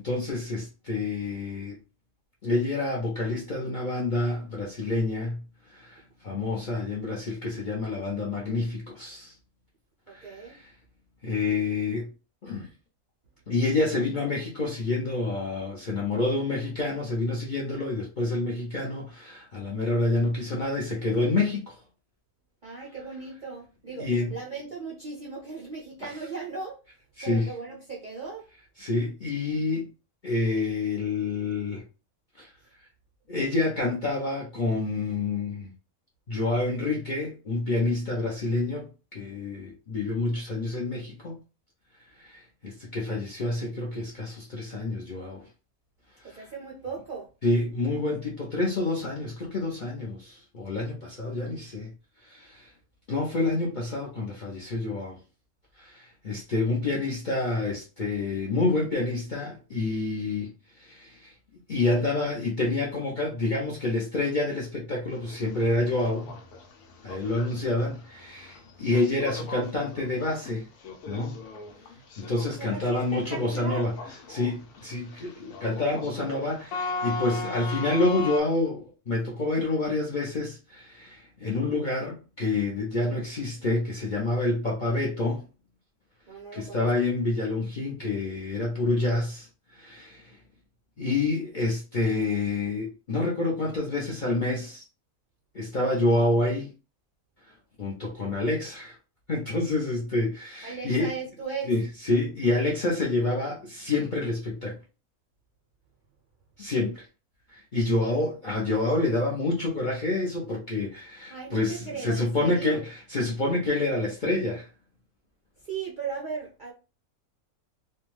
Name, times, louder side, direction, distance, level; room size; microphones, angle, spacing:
voice 1, 0.0-1.8 2.4-5.4 5.7-9.3 10.1-10.7 11.2-12.1 12.4-12.7 13.5-21.8 24.0-24.3 26.0-26.1 27.2-27.5 28.8-29.9 30.2-31.8 32.4-32.5 33.3-35.7 36.3-41.4 42.2-45.4 46.2-46.4 47.4-51.9 52.2-52.7 53.1-55.2 55.8-61.3 61.7-66.3 67.0-70.7 71.1-71.4 72.2-73.9 74.3-85.4 86.5-90.4 91.0-94.8 95.5-96.7 97.8-99.0 99.3-101.1 101.6-104.8 106.6-107.0 107.5-114.7, left 2 dB, 50° left, 0.5 m, -28 dB
voice 2, 10.1-10.6 22.6-26.8 27.2-28.4 46.2-47.3 72.6-73.9 86.3-86.9 100.6-101.7 111.3-112.8 115.6-116.7, right 5 dB, 60° right, 0.5 m, -37 dB
sound 1, 65.2-78.4, left 3 dB, 85° left, 1.1 m, -38 dB
2.6 x 2.2 x 3.1 m
omnidirectional pair, 1.6 m